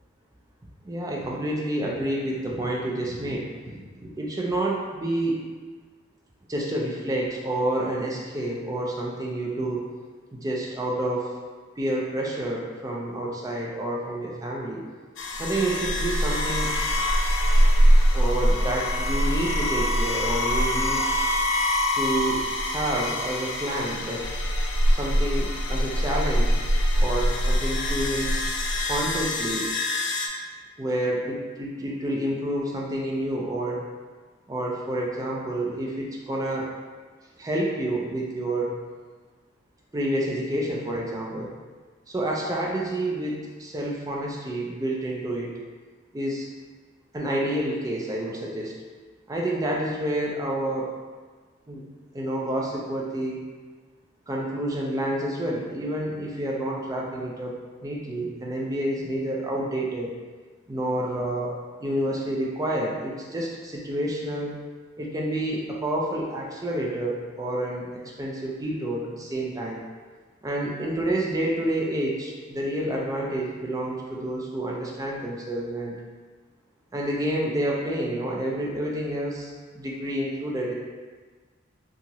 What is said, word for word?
Yeah, I completely agree with the point you just made. It should not be just a reflex or an escape or something you do just out of peer pressure from outside or from your family. I think it should be something or that you need to take care or you need to have as a plan, that something as a challenge or something chosen consciously where it, it, it will improve something in you, or or for example if it's gonna help you with your previous education, for example. So a strategy with self honesty built into it is an ideal case, I would suggest. I think that is where our, you know, gossip worthy conclusion lands as well. Even if we are not wrapping it up neatly, an M B A is neither outdated nor uh, universally required. It's just situational. It can be a powerful accelerator or an expensive detour at the same time. And in today's day to day age, the real advantage belongs to those who understand themselves and, and the game they are playing. You know, every, everything else, degree included,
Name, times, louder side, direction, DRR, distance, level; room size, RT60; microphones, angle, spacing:
voice 1, 0.8-5.5 6.5-9.9 10.3-11.3 11.8-14.8 15.4-16.7 18.1-21.1 21.9-24.3 24.9-26.5 27.0-28.3 28.9-29.7 30.8-33.8 34.5-36.7 37.4-38.8 39.9-41.5 42.1-45.5 46.1-46.5 47.1-48.7 49.3-50.9 51.7-51.8 52.1-53.4 54.3-57.6 57.8-60.1 60.7-64.6 65.0-69.8 70.4-75.9 76.9-80.7, right 1 dB, 15° right, -2 dB, 0.4 m, -29 dB
sound 1, 15.2-30.3, equal, 70° left, 0.4 m, -23 dB
2.8 x 2.4 x 2.7 m, 1.4 s
head